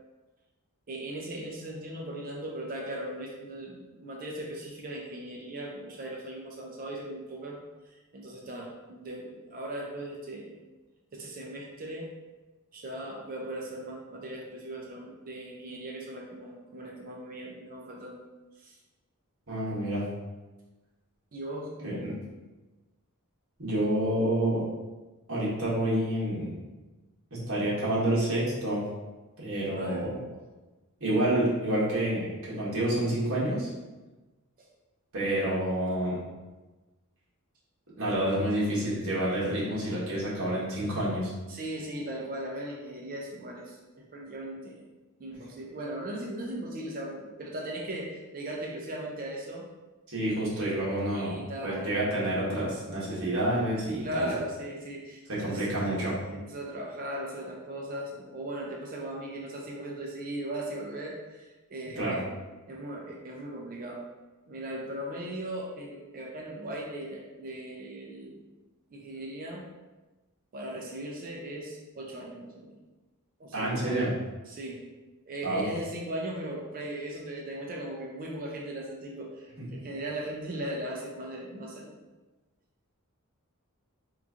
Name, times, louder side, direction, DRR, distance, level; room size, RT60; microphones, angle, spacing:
voice 1, 0.9-7.6 7.9-10.5 11.1-12.1 12.7-18.2 18.6-18.8 21.3-22.1 29.8-30.1 34.6-34.7 41.5-44.8 45.2-49.7 51.1-52.0 54.0-55.8 56.3-62.3 62.7-64.0 64.5-68.4 68.9-69.7 70.5-72.8 73.4-73.9 74.5-74.8 75.3-82.0, right 1 dB, 40° right, -1 dB, 0.5 m, -38 dB
voice 2, 19.5-20.0 21.8-22.2 23.6-24.6 25.3-26.5 27.3-28.8 29.4-30.2 31.0-33.7 35.1-36.2 38.0-41.3 50.1-51.4 51.6-54.3 55.3-56.2 61.9-62.2 73.5-74.1 75.4-75.6 79.8-79.9, right 1 dB, 65° right, -7 dB, 1.3 m, -28 dB
3.0 x 2.5 x 3.5 m, 1.2 s
head